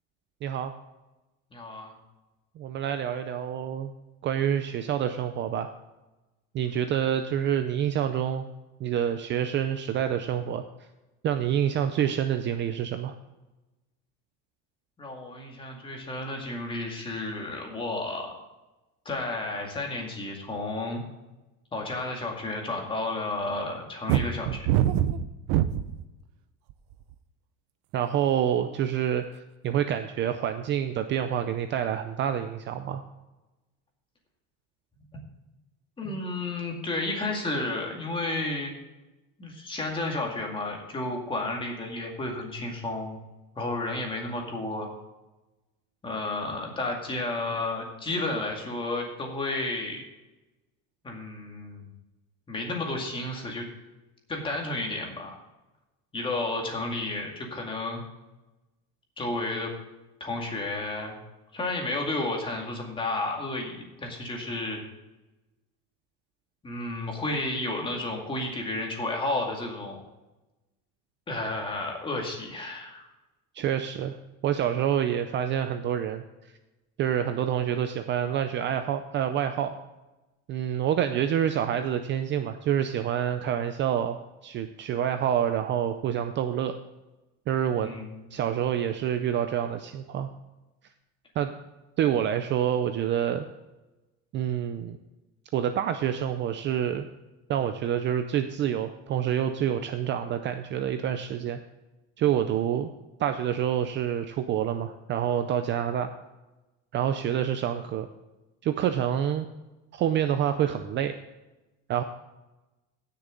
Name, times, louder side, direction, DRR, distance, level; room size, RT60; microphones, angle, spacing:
voice 1, 0.4-0.7 2.6-3.9 4.2-5.7 6.5-8.5 8.8-10.6 11.2-13.1 27.9-29.3 29.6-33.0 73.5-74.2 74.4-76.2 77.0-79.7 80.5-84.2 84.4-86.7 87.5-87.9 88.3-90.3 91.4-91.5 92.0-93.5 94.3-95.0 95.5-97.1 97.5-101.6 102.2-102.9 103.2-106.1 106.9-108.1 108.6-109.5 109.9-111.2 111.9-112.0, right 9 dB, 35° right, 9 dB, 0.5 m, -27 dB
voice 2, 1.5-1.9 15.0-18.3 19.1-21.0 21.7-24.5 36.0-38.7 39.4-43.2 43.6-44.9 46.0-50.0 51.0-51.9 52.5-53.6 54.3-55.4 56.1-58.0 59.2-59.7 60.2-61.2 61.5-64.8 66.6-70.0 71.3-73.1 87.8-88.2, left 2 dB, 15° left, 1 dB, 2.2 m, -32 dB
sound 1, 24.1-26.0 26.7-27.1, right 11 dB, 70° right, 0.8 m, -24 dB
16.5 x 6.8 x 3.9 m, 1.1 s
cardioid pair, 165°, 33 cm